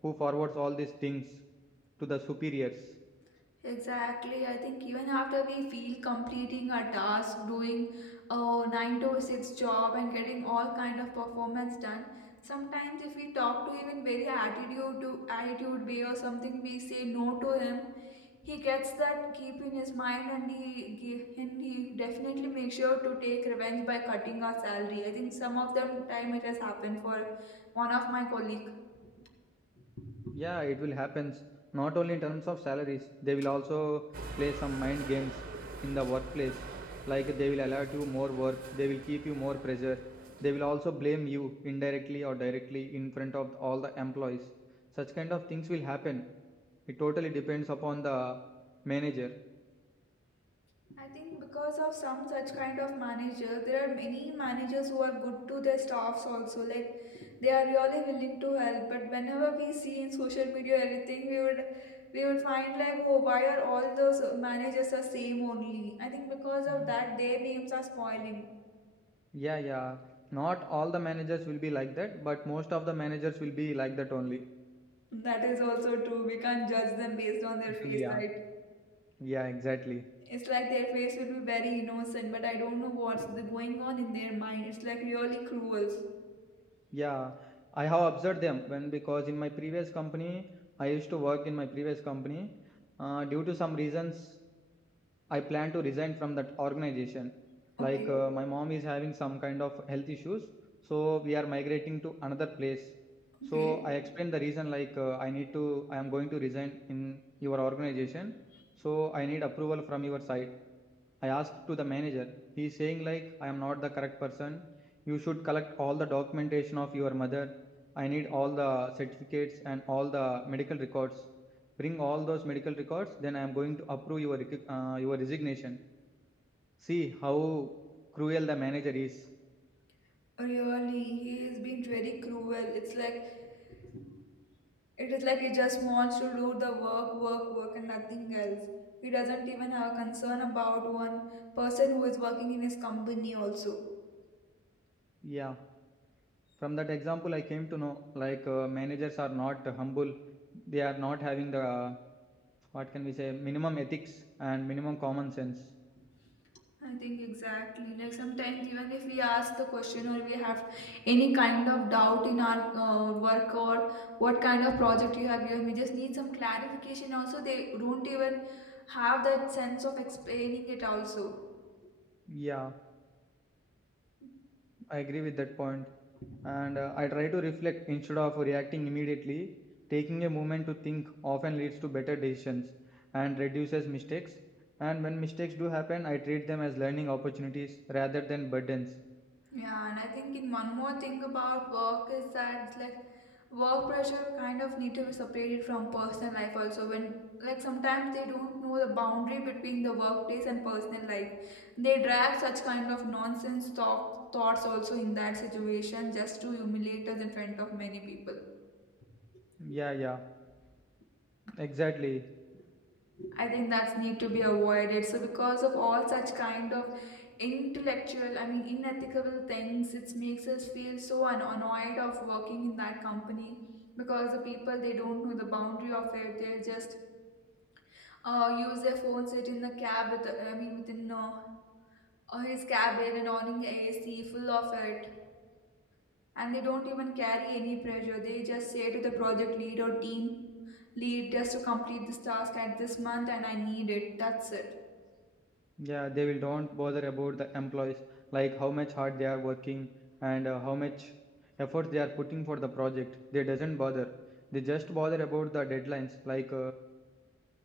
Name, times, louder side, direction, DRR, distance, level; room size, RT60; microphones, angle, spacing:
voice 1, 0.0-1.4 2.0-2.9 30.3-31.4 31.7-34.0 34.4-35.4 35.8-36.6 37.1-40.0 40.4-44.5 44.9-46.2 46.9-48.4 48.9-49.3 66.8-66.9 69.3-70.0 70.3-74.4 77.8-78.2 79.2-80.0 86.9-90.4 90.8-92.5 93.0-94.4 95.3-97.3 97.8-100.5 100.8-102.9 103.4-108.3 108.8-110.5 111.2-112.3 112.6-114.6 115.1-117.5 118.0-121.2 121.8-125.8 126.8-127.7 128.1-129.3 145.2-145.6 146.6-150.1 150.7-152.0 152.7-155.7 172.3-172.7 174.9-175.9 176.4-179.5 179.9-182.7 183.1-184.4 184.8-188.9 209.6-210.2 211.5-212.2 245.8-248.0 248.3-249.9 250.2-251.1 251.6-253.1 253.3-254.1 254.5-256.7, right 1 dB, ahead, 5 dB, 0.3 m, -34 dB
voice 2, 3.6-12.0 12.4-17.8 18.4-28.6 30.2-30.3 51.0-56.8 57.1-68.4 75.1-78.3 80.3-86.0 97.8-98.2 103.5-103.8 130.4-133.3 133.7-134.0 135.0-138.6 139.0-141.2 141.6-143.8 156.8-171.3 174.2-174.3 176.2-176.5 189.5-192.9 193.5-197.1 197.4-204.0 204.3-208.4 209.7-209.8 213.2-223.5 224.0-226.8 227.9-231.4 232.3-235.0 236.3-240.3 240.9-244.6, left 1 dB, 60° left, 3 dB, 1.6 m, -33 dB
sound 1, 34.1-40.7, right 3 dB, 45° right, 0.8 m, -44 dB
13.5 x 6.8 x 7.1 m, 1.5 s
head